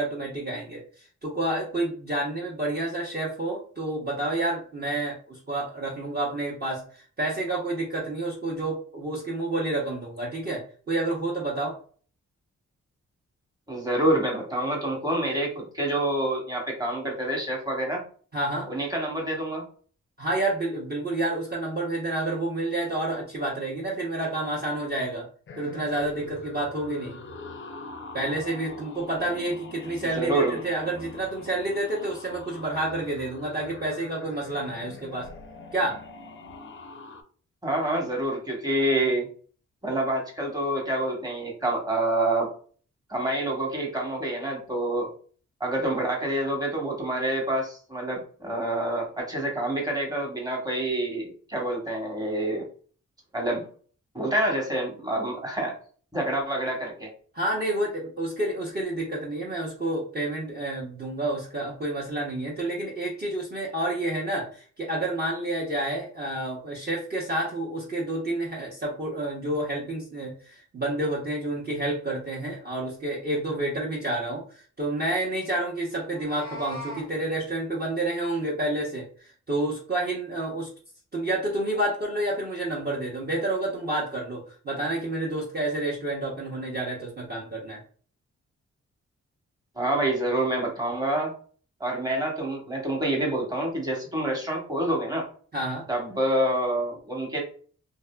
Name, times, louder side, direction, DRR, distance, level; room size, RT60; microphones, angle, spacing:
voice 1, 0.0-11.7 18.3-18.7 20.2-25.3 25.6-27.2 28.1-35.3 35.7-36.0 57.3-80.7 81.1-87.8 95.5-95.9, right 2 dB, 35° right, -5 dB, 0.8 m, -29 dB
voice 2, 13.7-18.0 18.7-19.6 30.0-30.6 37.6-39.3 39.8-42.5 43.1-45.1 45.6-52.6 53.3-53.6 54.1-55.7 56.1-57.1 89.7-91.3 91.8-95.3 95.9-97.4, right 1 dB, 15° right, -1 dB, 1.0 m, -27 dB
sound 1, 25.5-37.2, left 3 dB, 45° left, 0.4 m, -43 dB
Meow, 76.0-77.1, left 1 dB, 85° right, 1.3 m, -39 dB
2.6 x 2.5 x 2.2 m, 0.43 s
cardioid pair, 80°, 29 cm